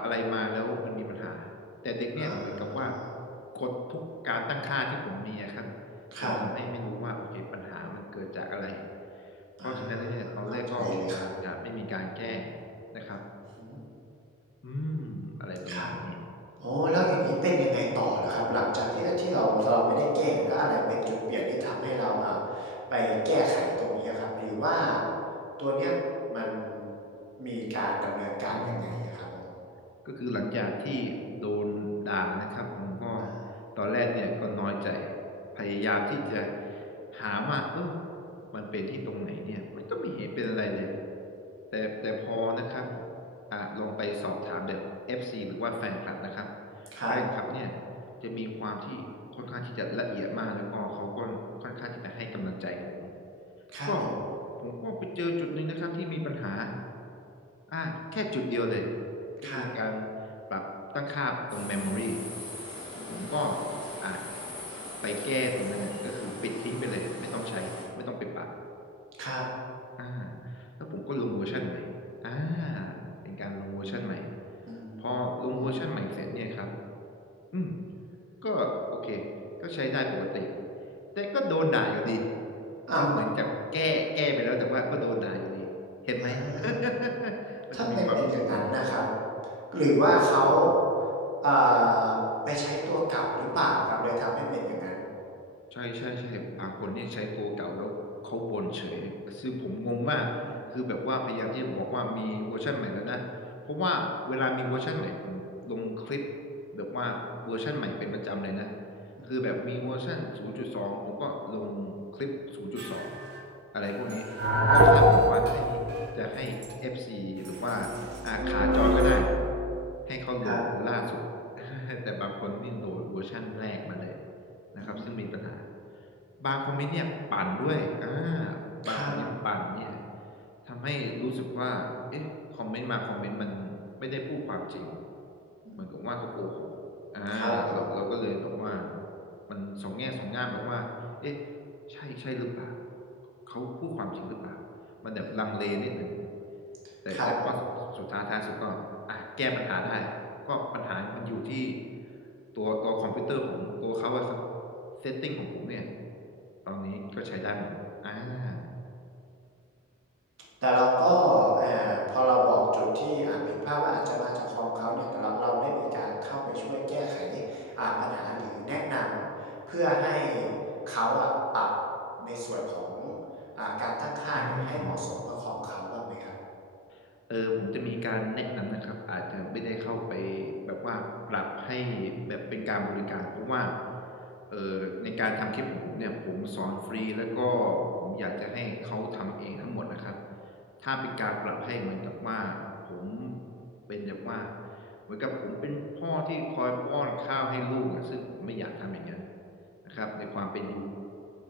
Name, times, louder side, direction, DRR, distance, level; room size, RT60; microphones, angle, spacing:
voice 1, 0.0-1.5 1.8-2.9 3.5-5.7 6.2-8.8 9.6-11.0 11.4-12.6 12.9-13.2 14.6-16.2 28.5-28.9 30.1-33.3 33.8-35.1 35.5-36.8 37.1-38.0 38.5-40.9 41.7-42.9 43.5-44.8 45.1-46.5 47.1-47.7 48.2-53.1 53.9-54.1 54.6-56.7 57.7-58.9 59.6-60.1 60.5-60.6 60.9-62.2 63.1-63.6 64.0-64.2 65.0-68.5 70.0-71.9 72.2-74.3 75.0-76.7 77.5-77.7 78.4-79.3 79.6-80.5 81.2-82.3 83.0-83.4 83.7-85.7 86.0-88.7 90.1-90.6 95.7-97.9 98.2-106.2 106.7-108.7 109.3-113.2 113.7-114.2 114.6-115.8 116.1-117.9 118.2-119.3 120.1-121.2 121.6-124.2 124.7-125.6 126.4-128.6 128.8-130.0 130.6-135.0 135.8-136.7 137.1-138.9 139.5-140.9 141.2-141.4 141.9-142.8 143.5-144.6 145.0-146.2 147.0-147.2 147.4-147.5 147.9-148.8 149.1-150.1 150.5-151.8 152.5-154.4 155.0-155.9 156.7-157.7 158.0-158.6 174.4-175.0 177.3-183.7 184.5-190.1 190.8-193.4 193.9-194.5 195.1-199.3 199.8-200.8, left 2 dB, 60° left, 4 dB, 0.6 m, -32 dB
voice 2, 2.2-3.0 6.1-6.4 9.6-11.3 13.6-13.8 15.7-15.9 16.6-25.0 25.6-25.9 26.3-26.9 27.4-29.5 33.2-33.3 42.8-42.9 46.9-47.2 52.2-52.4 53.7-54.1 59.4-59.7 62.9-63.3 69.2-69.4 74.7-75.1 75.5-75.7 82.9-83.0 86.2-86.8 87.7-89.1 89.7-90.7 91.4-92.2 92.4-95.0 109.2-109.3 116.0-116.2 120.4-120.6 124.7-125.2 128.8-129.1 135.6-136.0 137.3-137.8 147.1-147.5 160.6-170.5 170.9-171.7 172.2-173.1 173.5-176.3, equal, 75° right, -3 dB, 1.3 m, -28 dB
sound 1, 61.5-67.9, left 1 dB, 25° left, 0.9 m, -40 dB
sound 2, 112.8-113.1 114.1-115.5 115.9-116.0 116.5-116.7 117.5-119.2, equal, 55° right, 0.6 m, -23 dB
5.7 x 4.5 x 4.3 m, 2.8 s
head